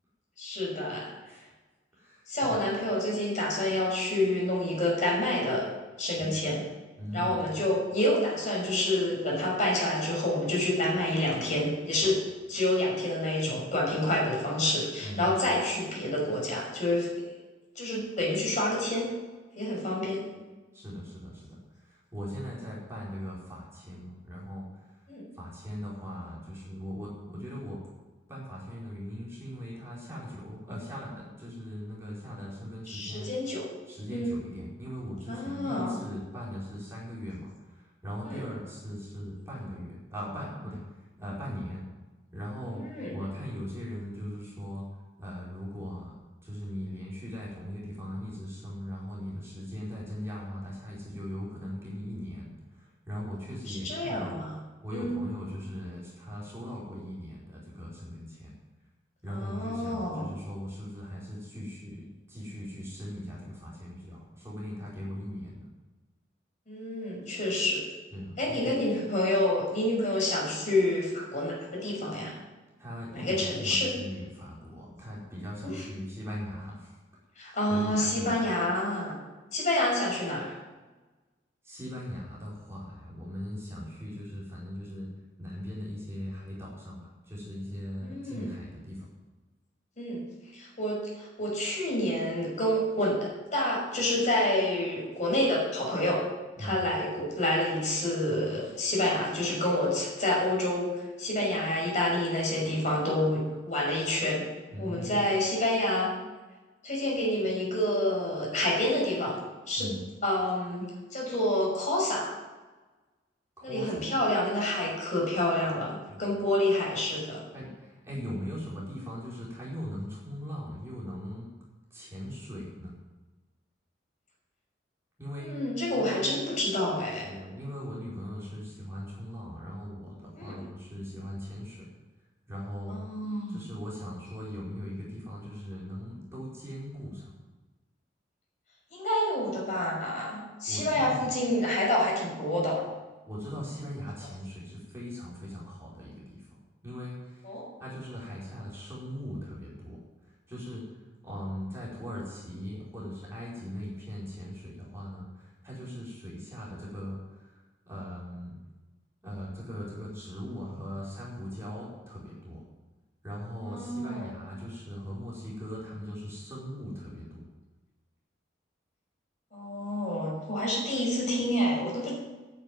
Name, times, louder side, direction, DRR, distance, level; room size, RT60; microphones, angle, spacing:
voice 1, 0.4-1.1 2.3-5.7 6.0-6.6 7.1-12.2 12.5-17.1 17.8-19.1 19.6-20.2 25.1-25.3 32.9-33.7 34.1-34.3 35.3-35.9 38.2-38.4 42.7-43.2 53.7-54.5 54.9-55.2 59.3-60.3 66.7-67.8 68.4-72.3 73.1-73.9 75.6-75.8 77.4-79.1 79.5-80.5 88.0-88.5 90.0-90.2 90.5-96.2 96.6-104.4 104.8-106.1 106.8-109.4 109.7-109.9 110.2-112.3 113.6-117.4 125.4-127.3 130.4-130.6 132.9-133.6 138.9-142.8 147.4-147.6 163.6-164.3 169.5-172.1, left 1 dB, 40° left, -3 dB, 5.9 m, -28 dB
voice 2, 2.0-2.6 6.1-6.3 7.0-7.4 12.0-12.1 15.0-15.4 20.3-20.4 20.7-25.0 25.3-27.8 28.3-33.3 33.9-40.8 41.2-41.8 42.3-42.8 43.1-44.8 45.2-46.1 46.4-54.4 54.8-58.5 59.2-65.7 68.1-68.8 72.8-77.0 77.4-78.3 81.6-85.1 85.4-89.1 96.5-96.8 104.7-105.2 109.8-110.0 113.6-114.0 116.1-116.2 117.5-121.5 121.9-122.9 125.2-125.5 125.9-126.3 127.2-131.9 132.5-133.0 133.5-137.3 140.7-141.3 143.2-146.6 146.8-147.4 147.8-150.8 151.2-158.6 159.2-162.6 163.2-167.4, equal, 15° right, -6 dB, 4.7 m, -39 dB
11.0 x 9.8 x 9.3 m, 1.2 s
head